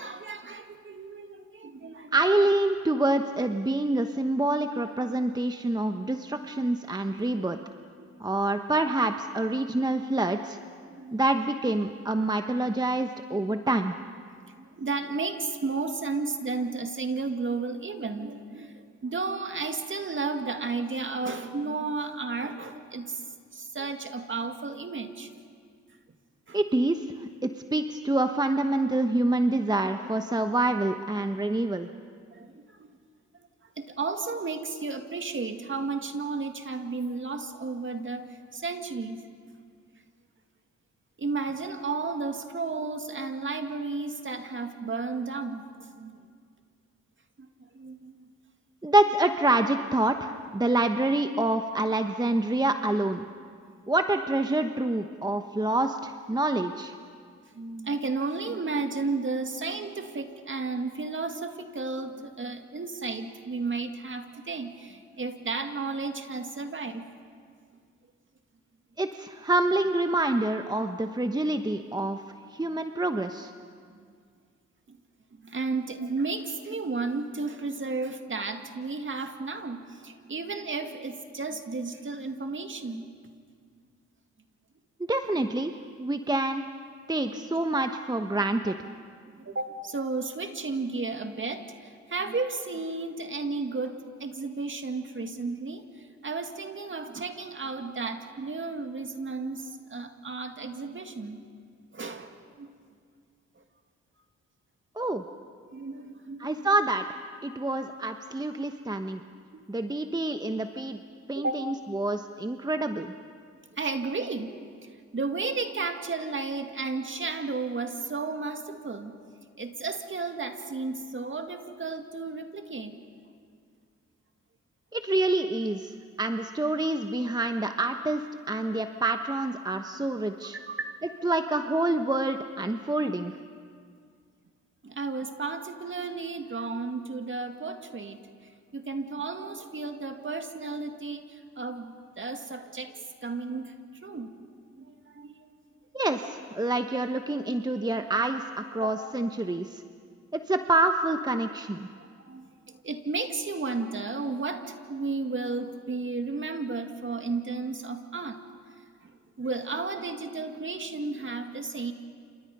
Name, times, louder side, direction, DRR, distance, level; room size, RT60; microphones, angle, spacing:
voice 1, 0.0-2.2 7.2-7.3 8.0-8.1 10.8-11.2 14.6-23.2 23.5-25.3 26.5-26.6 32.3-32.9 33.3-33.5 33.8-39.2 41.2-46.3 47.4-48.3 52.0-52.1 56.3-56.4 57.5-67.1 73.9-74.1 74.9-75.0 75.4-83.1 87.2-87.5 89.4-101.4 101.9-102.7 103.6-103.7 105.7-106.7 107.4-107.6 109.5-109.6 111.3-111.7 113.7-114.5 114.8-119.2 119.6-123.0 130.7-131.0 134.8-138.2 138.7-143.8 144.0-144.5 144.8-145.5 148.8-148.9 152.0-158.4 159.0-161.9, right 4 dB, 40° right, 6 dB, 2.2 m, -33 dB
voice 2, 2.1-7.6 8.2-10.6 11.1-13.9 26.5-27.1 27.4-31.9 48.8-53.2 53.9-56.9 69.0-72.2 72.5-73.5 85.1-85.7 86.0-86.7 87.1-88.7 105.0-105.2 106.4-107.0 107.4-109.2 109.7-111.0 111.3-113.1 124.9-130.6 131.2-133.4 145.9-149.8 150.3-151.9, right 2 dB, 15° right, 7 dB, 1.1 m, -27 dB
29.5 x 27.0 x 5.5 m, 2.1 s
supercardioid pair, 55°, 30 cm